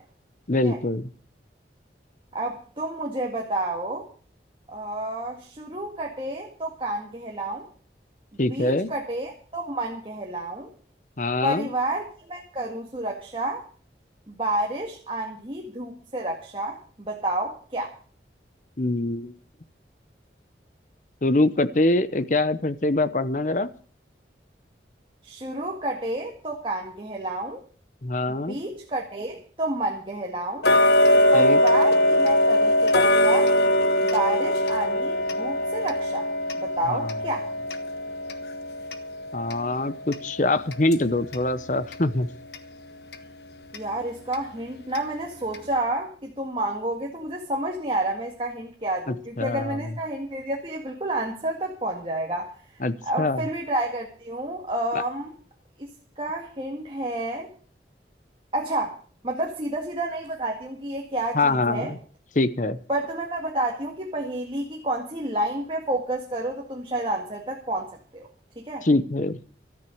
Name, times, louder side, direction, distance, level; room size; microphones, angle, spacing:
voice 1, 0.5-1.1 8.4-8.9 11.2-11.7 18.8-19.4 21.2-23.7 28.0-28.6 31.3-31.6 36.9-37.1 39.3-42.3 49.1-49.9 52.8-53.4 61.3-61.9 62.4-62.8 68.8-69.4, left 2 dB, 45° left, 0.9 m, -24 dB
voice 2, 2.3-4.1 4.7-7.7 8.5-10.7 11.4-13.7 14.3-17.9 25.2-27.6 28.3-30.7 31.3-33.5 34.1-36.3 36.5-37.5 43.7-52.5 53.0-55.3 56.2-57.5 58.5-59.0 59.2-61.9 62.9-68.3 68.6-68.9, right 1 dB, 30° right, 1.9 m, -30 dB
Tick-tock, 30.6-41.5 41.9-42.0 42.5-42.6 43.1-43.2 43.7-43.8 44.3-44.4 45.0-45.1 45.5-45.6, left 1 dB, 70° left, 1.3 m, -22 dB
13.5 x 9.1 x 7.8 m
head